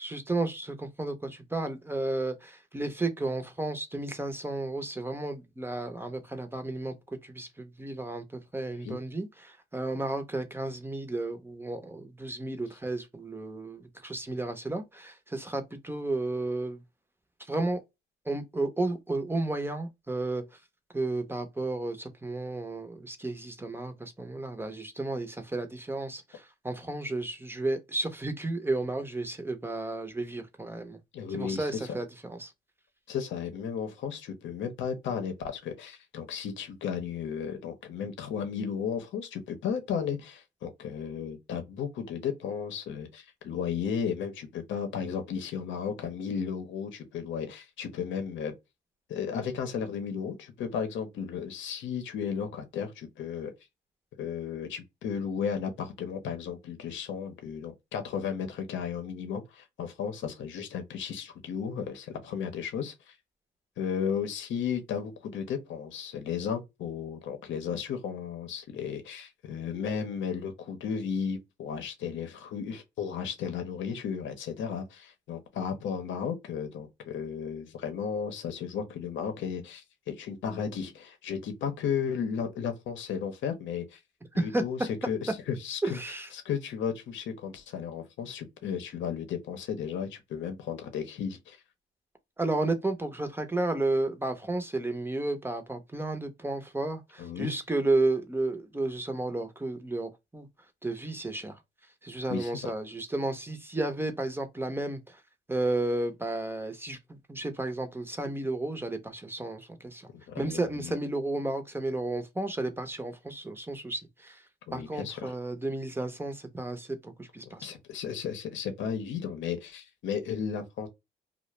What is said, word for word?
Justement, je comprends de quoi tu parles. Heu, l'effet qu'en France, deux mille cinq cents euros, c'est vraiment la à peu près la barre minimum pour que tu puisses vivre à peu près une Oui. bonne vie. Heu, au Maroc, à quinze mille heu, ou en douze mille ou treize ou le quelque chose similaire à cela, ça sera plutôt, heu, vraiment au m au au au au moyen, heu, que par rapport, heu, simplement, heu, ce qui existe au Maroc à ce moment-là. Bah, justement et ça fait la différence. En France, je s je vais survécu et au Maroc, je vais essaie heu, bah, je vais vivre quand même. C'est pour Oui, ça et c'est ça fait ça. la différence. C'est ça et même en France, tu peux même pas épargner parce que donc si tu gagnes, heu, donc même trois mille euros en France, tu peux pas épargner. Donc heu, tu as beaucoup de dépenses, heu, loyer et même tu peux pas par exemple ici au Maroc à mille euros tu peux loyer tu peux même, heu heu, avec un salaire de mille euros tu peux par exemple, heu, si tu es locataire, tu peux, heu, tu peux louer un appartement par exemple de cent de donc quatre-vingts mètres carrés au minimum. En France, ça serait juste un petit studio, heu, c'est la première des choses. Heu, aussi, tu as beaucoup de dépenses, les impôts, donc les assurances, les heu, même le coût de vie pour acheter les fruits, pour acheter la nourriture et cetera. Donc par rapport au Maroc, heu, donc heu, vraiment, ça se voit que le Maroc est est une paradis. Je dis pas que la la France, c'est l'enfer, mais plutôt c'est que ce que ce que ce que tu vas toucher comme salaire en France, tu peux tu vas le dépenser déjà et tu peux même prendre des crédits. Alors honnêtement, pour que je sois très clair, le bah, France, elle est mieux par rapport à plein de points forts, Oui, juste que le le le justement leur que leur coût de vie, c'est cher. C'est tout oui, simplement c'est ça. ça. Justement, si s'il y avait par exemple la même, heu, bah, si je pou touchais par exemple cinq mille euros, j'allais partir sans sans question. Ah Même oui, ça même cinq oui, mille euros au Maroc, cinq mille euros en France, j'allais partir en France, heu, sans souci. Par oui, bien contre, sûr. heu, deux mille cinq cents, c'est pas assez pour que je puisse partir. C'est c'est c'est c'est c'est pas évident, mais mais la France.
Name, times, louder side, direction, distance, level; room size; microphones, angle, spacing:
voice 1, 0.0-6.9 7.2-16.8 17.5-17.8 18.3-20.4 20.9-31.0 31.3-32.5 84.3-84.6 85.8-86.3 92.4-100.5 100.8-101.6 102.0-105.2 105.5-110.1 110.4-114.4 114.7-117.7, right 2 dB, 10° right, 0.6 m, -32 dB
voice 2, 31.1-31.9 33.1-48.5 49.1-53.5 54.2-63.2 63.8-84.0 84.3-84.8 85.1-86.0 86.3-91.6 97.2-97.5 102.3-102.7 110.1-110.9 114.7-115.3 117.5-120.9, left 7 dB, 70° left, 0.7 m, -34 dB
2.3 x 2.1 x 2.9 m
cardioid pair, 90°, 20 cm